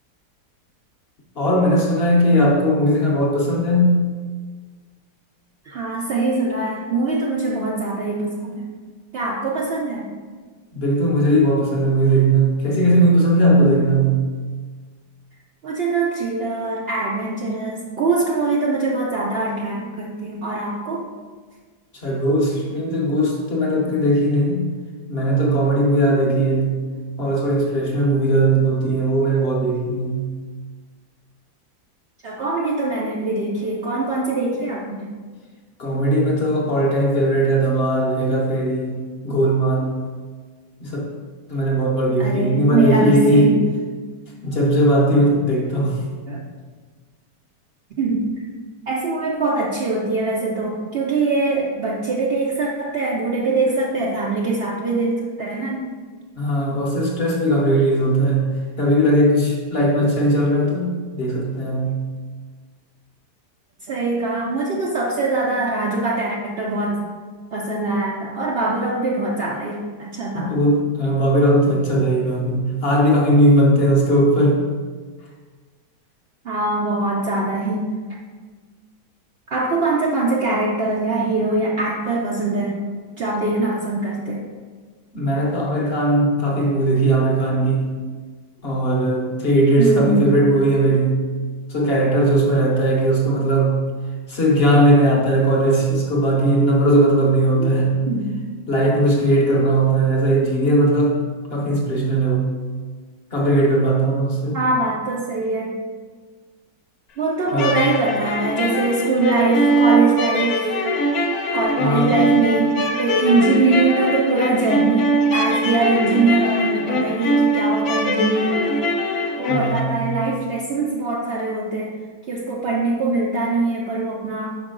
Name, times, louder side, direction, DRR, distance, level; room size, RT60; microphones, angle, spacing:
voice 1, 1.4-4.0 10.7-14.3 21.9-24.7 25.1-26.9 27.2-30.3 35.8-40.0 40.8-41.1 41.5-43.6 44.4-46.0 56.4-62.0 70.3-74.6 85.1-88.0 88.6-91.2 91.7-93.8 94.3-98.0 98.7-101.2 101.5-102.5 103.3-104.6 107.5-107.9 111.8-112.2 119.5-120.1, right 1 dB, 45° left, -1 dB, 0.8 m, -18 dB
voice 2, 5.6-8.7 9.1-10.0 15.6-21.0 32.2-35.1 42.2-43.7 46.3-46.4 48.0-48.4 48.9-55.9 63.8-67.0 67.5-70.6 76.4-77.9 79.5-82.8 83.2-84.4 89.8-90.4 97.6-98.4 104.5-105.7 107.2-110.6 111.5-118.8 119.4-121.9 122.3-124.5, right 3 dB, 65° right, -3 dB, 0.6 m, -22 dB
sound 1, 107.5-119.8, right 1 dB, 65° left, 1.2 m, -21 dB
5.9 x 4.9 x 3.7 m, 1.5 s
omnidirectional pair, 1.8 m